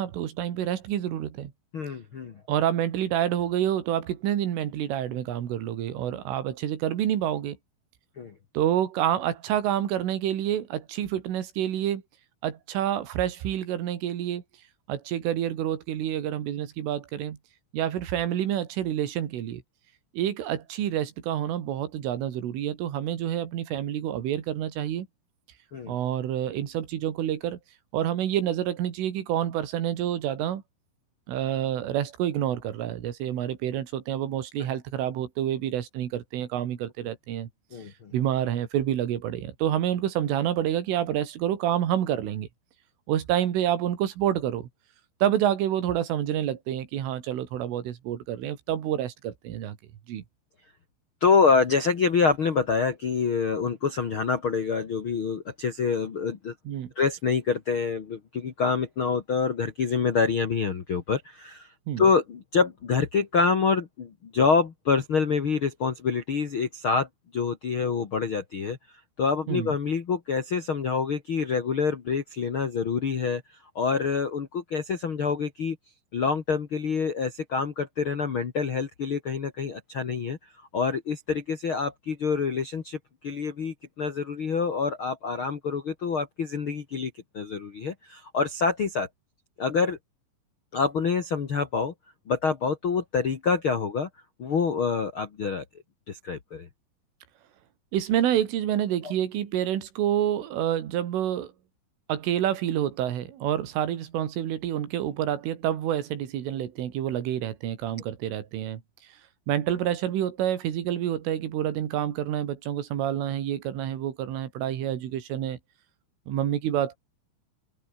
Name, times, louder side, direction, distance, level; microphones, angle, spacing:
voice 1, 0.0-1.5 2.5-7.6 8.5-12.0 12.4-14.4 14.9-17.4 17.7-19.6 20.1-25.1 25.9-27.6 27.9-30.6 31.3-37.5 38.1-42.5 43.1-44.7 45.2-49.8 50.1-50.2 56.7-56.9 61.9-62.1 69.5-69.7 97.9-101.5 102.1-108.8 109.5-115.6 116.3-117.0, right 11 dB, 85° right, 5.1 m, -28 dB
voice 2, 1.7-2.3 8.2-8.3 25.7-25.9 37.7-38.1 51.2-56.5 56.9-61.7 62.0-67.1 67.3-68.8 69.2-73.4 73.7-75.8 76.1-80.4 80.7-83.0 83.2-89.1 89.6-90.0 90.7-91.9 92.3-94.1 94.4-95.6 96.1-96.7 99.0-99.1, left 5 dB, 90° left, 1.1 m, -26 dB
omnidirectional pair, 5.6 m